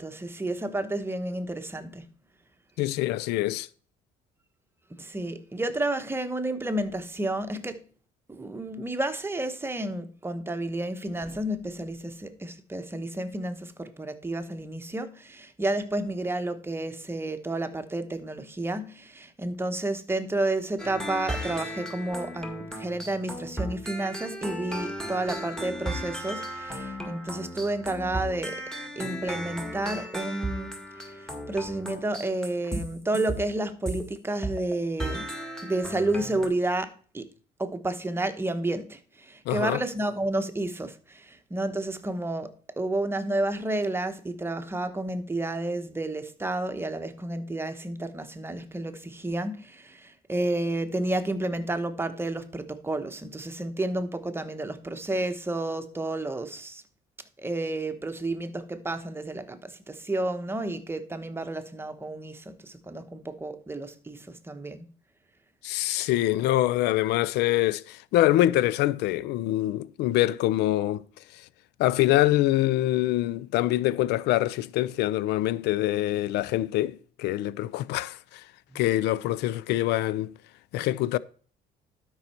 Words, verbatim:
Entonces sí, esa parte es bien, bien interesante. Sí, sí, así es. Sí, yo trabajé en una implementación, es que mm, mi base es en contabilidad y finanzas, me especialicé, especialicé en finanzas corporativas al inicio, ya después migré a lo que es eh, toda la parte de tecnología. Entonces, dentro de esa etapa trabajé como am, gerente de administración y finanzas y vi toda la parte de procesos. Entonces, estuve encargada de implementar un procedimiento, eh, todo lo que es las políticas de, de salud y seguridad y- ocupacional y ambiente, que va Ajá. relacionado con unos I S Os, ¿no? Entonces, como hubo unas nuevas reglas y trabajaba con entidades del Estado y a la vez con entidades internacionales que lo exigían, eh, tenía que implementarlo parte de los protocolos. Entonces, entiendo un poco también de los procesos, todos los eh, procedimientos que pasan desde la capacitación, ¿no? Y que también va relacionado con un I S O. Entonces, conozco un poco de los I S Os también. Sí, no, además es, no, es muy interesante mm, ver cómo al final también te encuentras con la resistencia normalmente de la gente que le preocupa que los procesos que llevan ejecutados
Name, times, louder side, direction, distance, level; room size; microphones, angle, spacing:
voice 1, 0.0-2.1 5.0-7.8 8.3-28.6 29.0-30.7 31.5-35.3 35.6-37.3 37.6-42.5 42.8-56.8 57.4-64.9, right 2 dB, 15° right, 1.0 m, -31 dB
voice 2, 2.8-3.7 39.5-39.8 65.6-71.0 71.3-71.4 71.8-78.4 78.7-80.3 80.7-81.2, left 15 dB, 85° left, 0.5 m, -25 dB
sound 1, 20.8-34.1 34.4-34.7 35.0-36.5, equal, 5° left, 2.1 m, -35 dB
12.5 x 5.5 x 4.4 m
cardioid pair, 110°, 17 cm